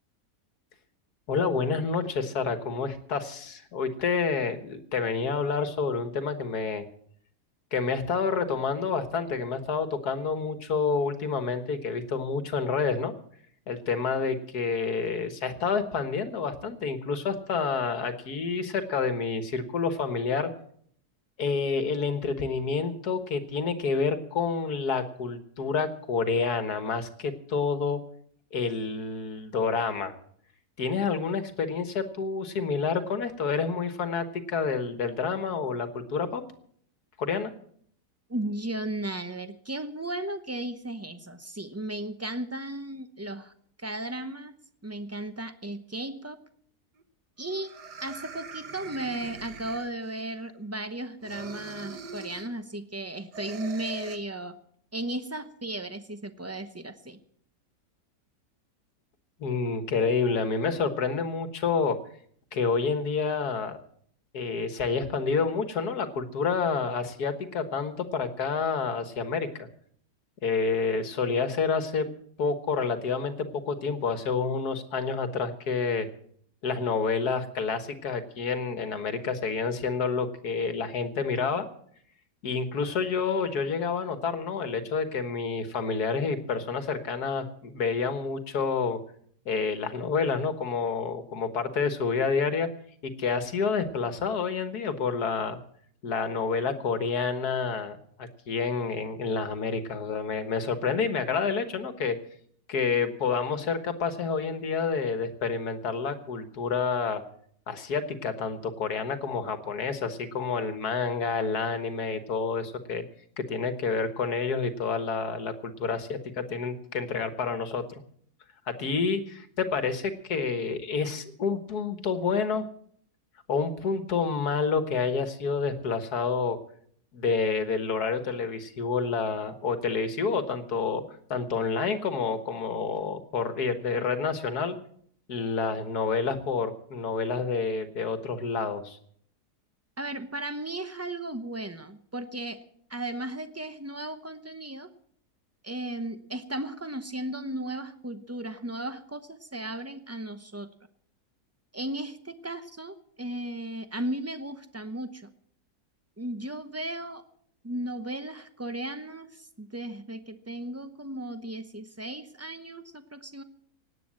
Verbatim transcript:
Hola, buenas noches, Sara, ¿cómo estás? Hoy te, te venía a hablar sobre un tema que me, que me ha estado retomando bastante, que me ha estado tocando mucho últimamente y que he visto mucho en redes, ¿no? El tema de que se ha estado expandiendo bastante, incluso hasta aquí cerca de mi círculo familiar, eh, el entretenimiento que tiene que ver con la cultura coreana, más que todo el dorama. ¿Tienes alguna experiencia tú similar con esto? ¿Eres muy fanática del, del drama o la cultura pop coreana? John Albert, qué bueno que dices eso. Sí, me encantan los K-dramas, me encanta el K-pop y hace poquito me acabo de ver varios dramas coreanos, así que estoy medio en esa fiebre, si se puede decir así. Increíble, a mí me sorprende mucho que hoy en día eh, se haya expandido mucho, ¿no? La cultura asiática tanto para acá hacia América. Eh, solía ser hace poco, relativamente poco tiempo, hace unos años atrás que las novelas clásicas aquí en, en América seguían siendo lo que la gente miraba. E incluso yo, yo llegaba a notar, ¿no? El hecho de que mis familiares y personas cercanas veían mucho eh, las novelas, ¿no? Como, como parte de su vida diaria y que ha sido desplazado hoy en día por la, la novela coreana aquí en, en, en las Américas. O sea, me, me sorprende y me agrada el hecho, ¿no? Que, que podamos ser capaces hoy en día de, de experimentar la cultura asiática, tanto coreana como japonesa, así como el manga, el anime y todo eso que, que tiene que ver con ellos y toda la, la cultura asiática tienen que entregar para nosotros. ¿A ti te parece que es un punto bueno o un punto malo que haya sido desplazado de- del horario televisivo la, o televisivo o tanto, tanto online como, como por red- de red nacional las novelas por novelas de, de otros lados? A ver, para mí es algo bueno, porque además de que es nuevo contenido, eh, estamos conociendo nuevas culturas, nuevas cosas se abren a nosotros. En este caso, eh, a mí me gusta mucho. Yo veo novelas coreanas desde que tengo como dieciséis años aproximadamente.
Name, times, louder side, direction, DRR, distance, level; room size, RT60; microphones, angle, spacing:
voice 1, 1.3-6.8 7.7-13.1 13.7-20.5 21.4-28.0 28.5-30.1 30.8-36.4 37.2-37.5 59.4-62.0 62.5-63.8 64.3-69.7 70.4-72.1 72.4-76.1 76.6-81.7 82.4-89.0 89.5-92.7 93.0-95.6 96.0-102.2 102.7-107.2 107.7-113.0 113.4-118.0 118.7-122.7 123.5-126.6 127.1-131.0 131.3-134.8 135.3-139.0, left 5 dB, 70° left, 10 dB, 1.9 m, -28 dB
voice 2, 38.3-43.5 43.8-44.5 44.8-46.4 47.4-47.7 48.0-54.6 54.9-57.2 140.0-142.6 142.9-144.9 145.6-150.7 151.7-155.3 156.2-157.2 157.6-163.4, right 1 dB, 15° right, 10 dB, 0.6 m, -35 dB
sound 1, 47.0-47.1 47.5-50.3 51.2-52.6 53.3-54.2, right 4 dB, 85° right, 1.9 m, -42 dB
17.5 x 9.3 x 7.6 m, 0.63 s
omnidirectional pair, 1.7 m